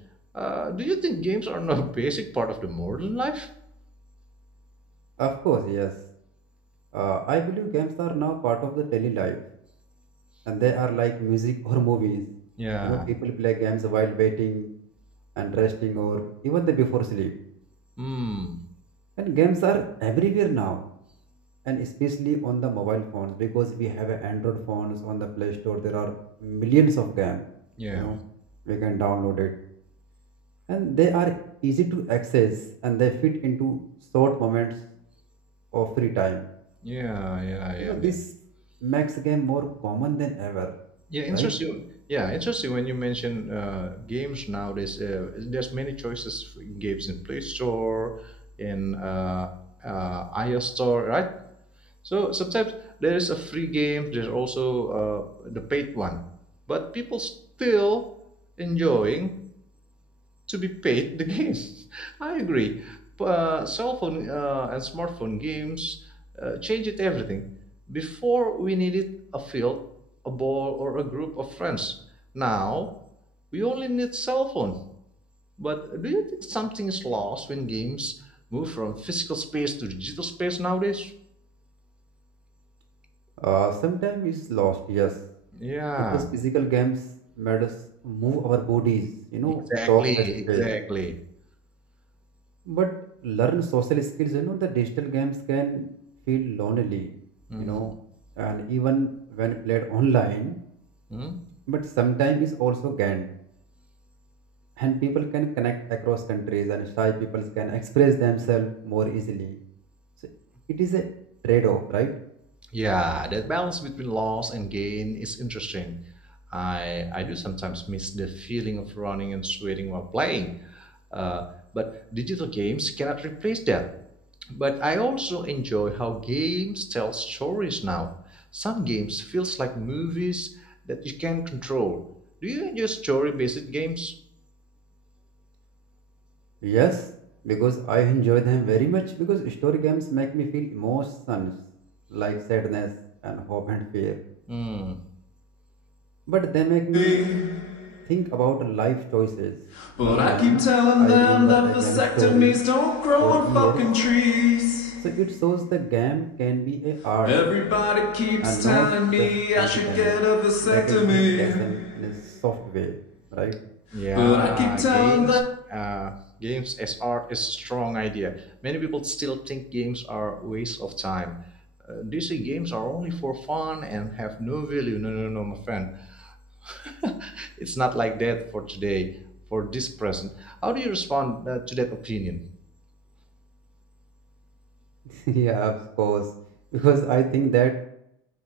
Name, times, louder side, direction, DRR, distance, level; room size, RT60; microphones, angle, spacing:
voice 1, 0.3-3.5 12.6-13.0 18.0-18.6 27.8-28.1 36.8-38.1 41.1-41.8 42.1-49.5 49.8-51.3 52.0-56.2 56.7-57.3 57.6-58.1 58.6-59.3 60.5-66.1 66.4-67.4 67.9-69.1 69.3-69.8 70.2-72.0 72.3-72.9 73.5-74.8 75.6-78.1 78.5-81.1 85.5-86.3 89.7-91.2 97.5-97.9 101.1-101.4 112.7-115.9 116.5-121.4 121.7-121.9 122.1-123.8 124.5-132.0 132.4-134.1 144.5-145.0 150.0-150.4 163.9-165.4 165.7-166.1 166.4-171.3 171.9-176.3 176.6-179.1 179.5-182.4, right 2 dB, 10° right, 6 dB, 0.4 m, -28 dB
voice 2, 5.2-5.9 6.9-9.4 10.5-12.2 12.8-14.7 15.4-17.3 19.2-20.8 21.7-26.2 26.4-27.5 27.9-28.2 28.7-29.5 30.7-31.3 31.6-33.8 34.1-34.8 35.7-36.4 37.8-38.3 38.8-40.7 41.3-41.5 83.4-85.2 86.1-87.0 87.4-87.7 88.0-90.6 92.7-92.9 93.2-95.9 96.3-97.1 97.6-97.9 98.4-100.6 101.7-103.3 104.8-109.6 110.8-111.1 111.4-112.1 136.6-137.1 137.4-141.5 142.1-142.9 143.2-144.2 146.3-147.2 148.1-149.6 150.0-150.6 151.0-152.7 153.2-153.9 155.0-157.3 158.4-160.2 160.6-163.0 163.3-163.5 185.1-186.3 186.7-187.7, right 8 dB, 75° right, 6 dB, 0.4 m, -24 dB
sound 1, 146.9-147.8 149.8-155.3 157.3-162.2 164.1-165.4, left 5 dB, 60° left, 0.7 m, -21 dB
3.2 x 2.8 x 4.4 m, 0.74 s
supercardioid pair, 110°, 12 cm